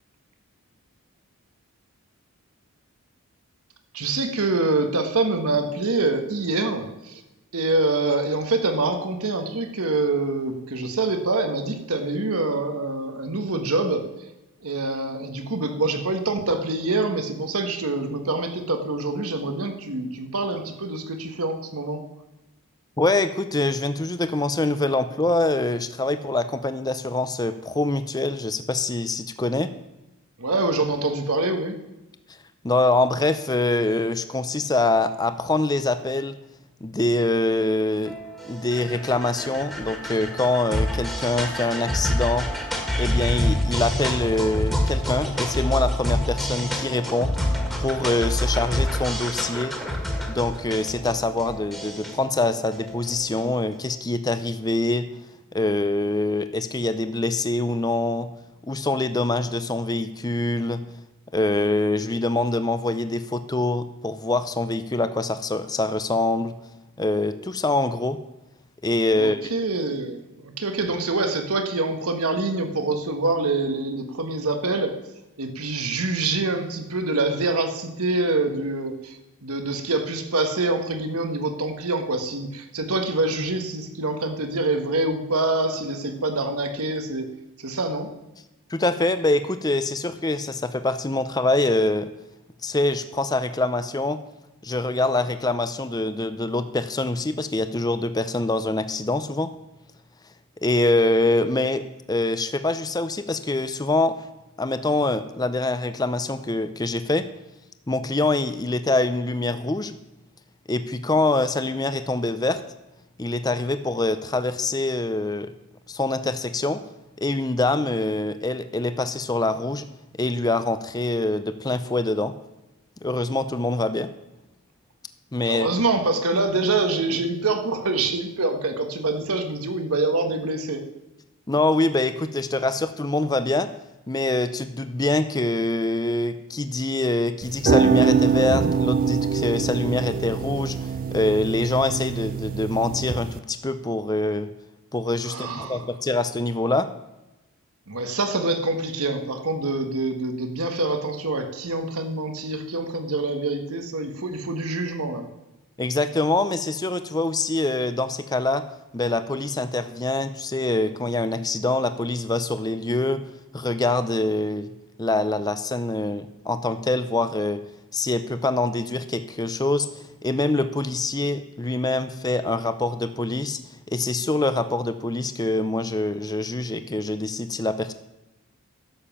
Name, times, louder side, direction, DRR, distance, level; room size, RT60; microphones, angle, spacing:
voice 1, 3.9-7.2 7.5-14.0 14.6-22.0 30.4-31.8 69.2-74.9 75.4-87.3 87.6-88.1 125.5-130.8 145.2-145.9 147.9-155.3, right 2 dB, 90° right, 7 dB, 1.5 m, -25 dB
voice 2, 23.0-29.7 32.6-36.4 36.8-38.1 38.4-42.5 43.0-47.3 47.8-49.7 50.3-55.0 55.5-58.3 58.7-60.8 61.3-66.5 67.0-68.2 68.8-69.4 88.7-92.1 92.6-94.2 94.6-99.5 100.6-101.8 102.1-104.1 104.6-107.3 107.9-110.0 110.7-112.6 113.2-115.5 115.9-116.8 117.2-119.9 120.2-122.3 123.0-124.1 125.3-125.7 131.5-133.7 134.1-144.5 144.9-146.9 155.8-158.7 158.9-163.2 163.5-164.7 165.0-167.6 167.9-173.6 173.9-177.9, left 2 dB, 15° left, 11 dB, 0.5 m, -24 dB
sound 1, 38.0-53.6, left 1 dB, ahead, 1.8 m, -27 dB
sound 2, 137.4-143.4, right 6 dB, 40° right, 0.4 m, -23 dB
11.5 x 7.3 x 7.1 m, 0.99 s
head